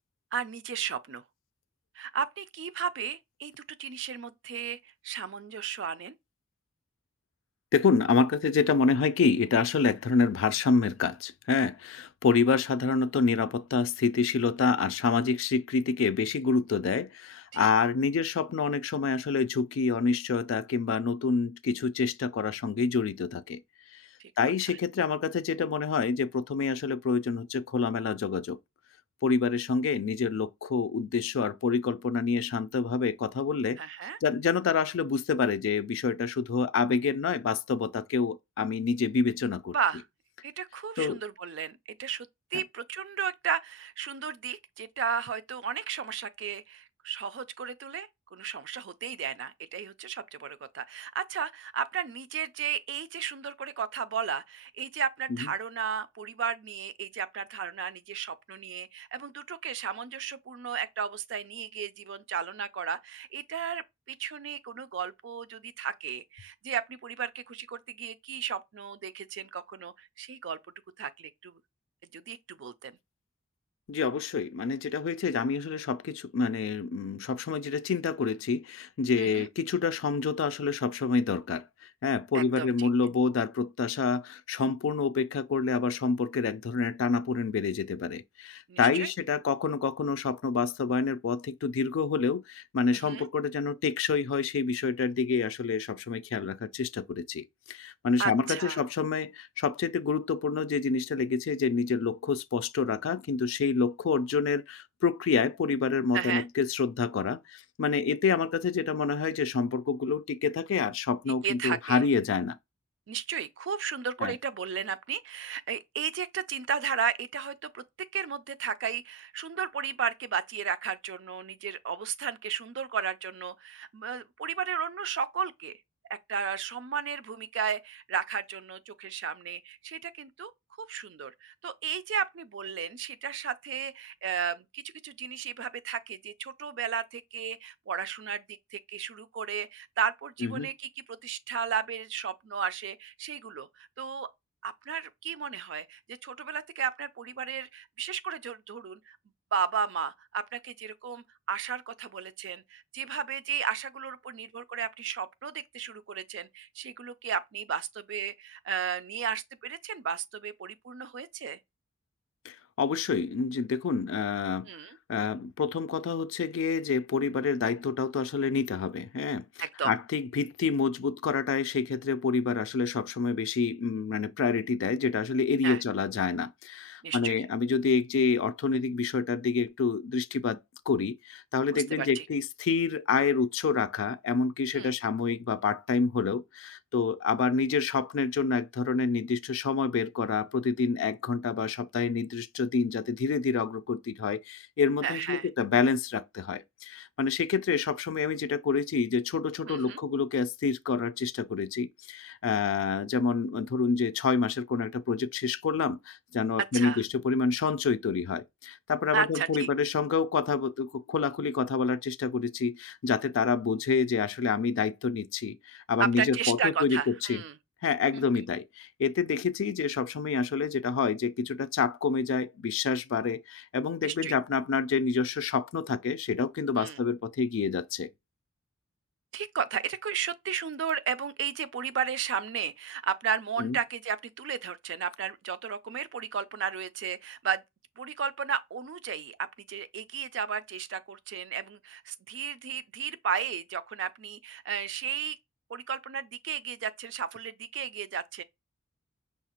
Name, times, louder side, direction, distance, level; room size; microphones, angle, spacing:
voice 1, 0.3-1.2 2.0-3.5 3.8-4.8 5.0-6.1 17.5-17.7 24.2-24.3 24.7-24.8 33.8-34.2 39.7-40.0 40.4-70.6 71.0-71.6 72.1-72.9 79.2-79.5 82.3-82.9 88.7-89.1 92.9-93.3 98.2-98.8 106.1-106.4 111.4-112.0 113.1-117.8 118.1-125.7 126.3-130.5 130.8-138.4 138.7-144.3 144.6-149.2 149.5-161.6 164.6-165.0 169.6-169.9 175.6-175.8 177.0-177.3 181.7-182.2 184.7-184.9 195.0-195.5 199.6-200.0 206.7-207.0 209.1-209.7 216.2-217.5 218.1-218.2 224.0-224.3 226.8-227.0 229.3-237.6 238.0-239.4 239.7-245.4 245.7-248.4, right 7 dB, 70° right, 0.4 m, -34 dB
voice 2, 7.7-23.6 24.4-28.6 29.2-33.8 34.2-39.7 41.0-41.2 73.9-81.6 82.0-112.6 114.2-114.3 140.4-140.7 162.5-164.7 165.1-169.5 169.8-180.6 180.9-217.4 217.8-228.1 233.6-233.8, left 5 dB, 85° left, 0.4 m, -28 dB
5.6 x 2.4 x 2.9 m
head